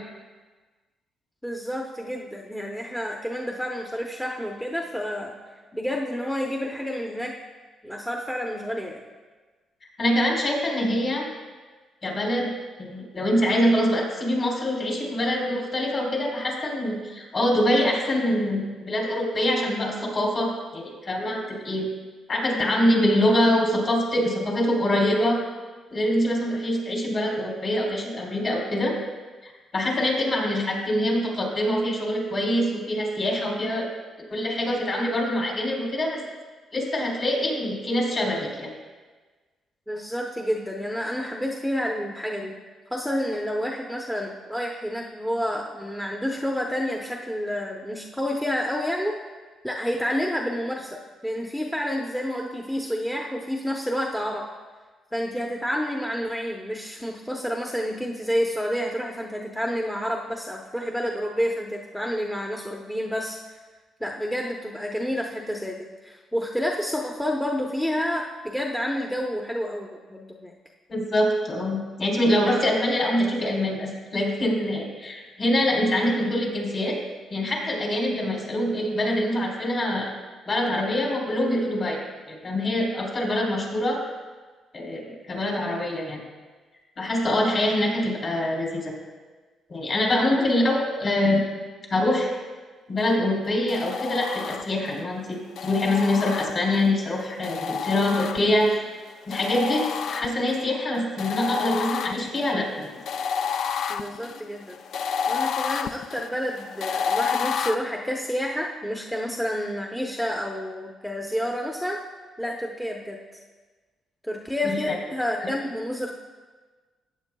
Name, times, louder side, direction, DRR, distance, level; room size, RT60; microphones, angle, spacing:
voice 1, 1.4-7.3 7.8-9.0 39.9-42.5 42.9-49.1 49.6-51.0 51.2-54.4 55.1-63.6 64.0-70.5 90.3-90.4 103.9-104.8 105.2-112.0 112.4-113.2 114.2-116.2, equal, 5° left, 0 dB, 0.7 m, -29 dB
voice 2, 10.0-11.2 12.0-12.5 12.8-21.9 22.3-25.4 25.9-28.9 29.4-33.9 34.3-36.2 36.7-38.7 70.9-77.0 77.3-80.1 80.4-82.0 82.3-84.0 84.7-86.2 87.0-88.9 89.7-91.4 91.9-92.3 92.9-98.8 99.3-102.9 114.6-115.0, left 1 dB, 45° left, -2 dB, 3.2 m, -24 dB
sound 1, 93.7-94.9 95.6-96.9 97.4-98.8 99.3-100.6 101.2-107.7, left 7 dB, 70° left, 0.3 m, -30 dB
14.5 x 8.9 x 2.2 m, 1.3 s
cardioid pair, 90°, 0 cm